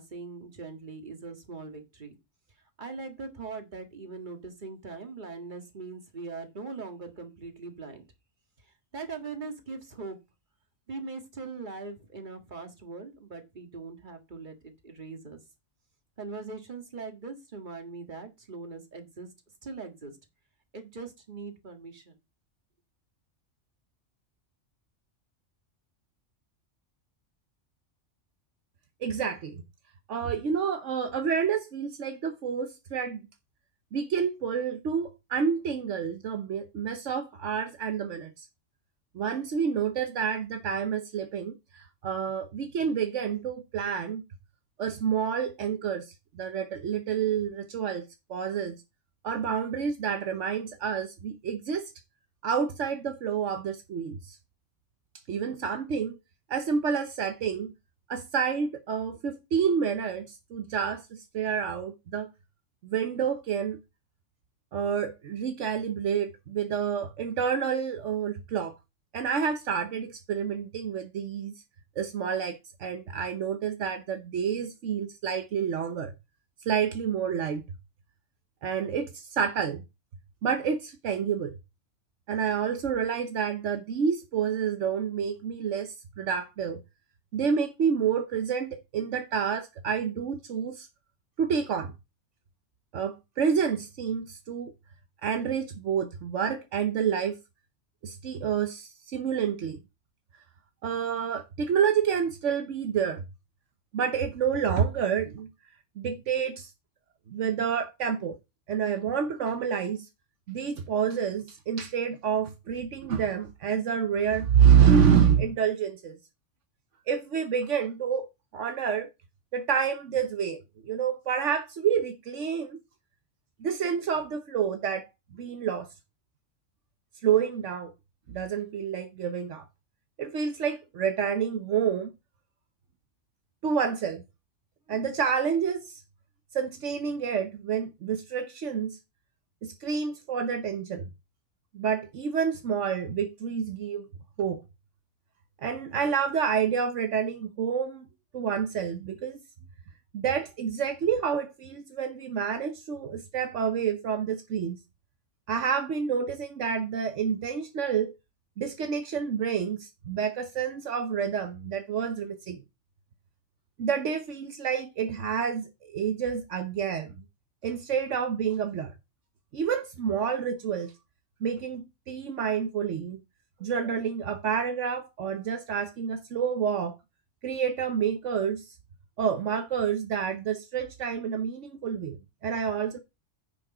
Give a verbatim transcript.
Passing gently is a small victory. I like the thought that even noticing time blindness means we are no longer completely blind. That awareness gives hope. We may still live in a fast world, but we don't have to let it erase us. Conversations like this remind me that slowness exists, still exists. It just need permission. Exactly. Uh, you know, uh, awareness feels like the force thread we can pull to untangle the me- mess of hours and the minutes. Once we notice that the time is slipping, uh, we can begin to plant a small anchors, the rit- little rituals, pauses, or boundaries that reminds us we exist outside the flow of the screens. Even something as simple as setting aside uh, fifteen minutes to just stare out the window can uh, recalibrate with a internal uh, clock. And I have started experimenting with these uh, small acts, and I noticed that the days feel slightly longer, slightly more light, and it's subtle, but it's tangible. And I also realize that the these poses don't make me less productive. They make me more present in the task I do choose to take on. Uh, presence seems to enrich both work and the life sti- uh, simultaneously. Uh, technology can still be there, but it no longer dictates with the tempo. And I want to normalize these pauses instead of treating them as a rare indulgences. If we begin to honor the time this way, you know, perhaps we reclaim the sense of the flow that been lost. Slowing down doesn't feel like giving up. It feels like returning home to oneself. And the challenge is sustaining it when restrictions screams for the attention. But even small victories give hope. And I love the idea of returning home to oneself because that's exactly how it feels when we manage to step away from the screens. I have been noticing that the intentional disconnection brings back a sense of rhythm that was missing. The day feels like it has ages again instead of being a blur. Even small rituals, making tea mindfully, journaling a paragraph, or just asking a slow walk, create a makers uh, markers that the stretch time in a meaningful way. And I also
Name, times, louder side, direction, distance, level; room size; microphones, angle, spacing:
voice 1, 0.0-2.2 2.8-8.0 8.9-10.2 10.9-15.4 16.2-19.3 19.6-20.1 20.7-22.2, right 4 dB, 40° right, 1.9 m, -41 dB
voice 2, 29.0-29.6 30.1-33.2 33.9-38.5 39.1-44.2 44.8-48.8 49.2-51.9 52.4-54.4 55.3-56.2 56.5-57.7 58.1-62.3 62.8-63.8 64.7-68.8 69.1-71.5 72.0-76.1 76.7-77.6 78.6-79.8 80.4-81.6 82.3-86.8 87.3-90.9 91.4-91.9 92.9-94.7 95.2-97.4 98.0-99.8 100.8-103.2 103.9-105.5 106.0-106.7 107.3-108.4 108.7-110.1 110.5-116.2 117.1-118.3 118.5-119.1 119.5-122.8 123.6-125.1 125.3-125.9 127.2-127.9 128.3-129.6 130.2-132.1 133.6-134.2 134.9-136.0 136.5-139.0 139.6-141.1 141.7-144.1 144.4-144.6 145.6-148.0 148.3-149.4 150.1-154.8 155.5-158.1 158.6-162.6 163.8-167.1 167.6-168.9 169.5-170.9 171.4-173.2 173.6-177.0 177.4-178.7 179.2-182.2 182.4-183.0, right 7 dB, 75° right, 1.2 m, -28 dB
9.8 x 5.1 x 4.9 m
omnidirectional pair, 1.2 m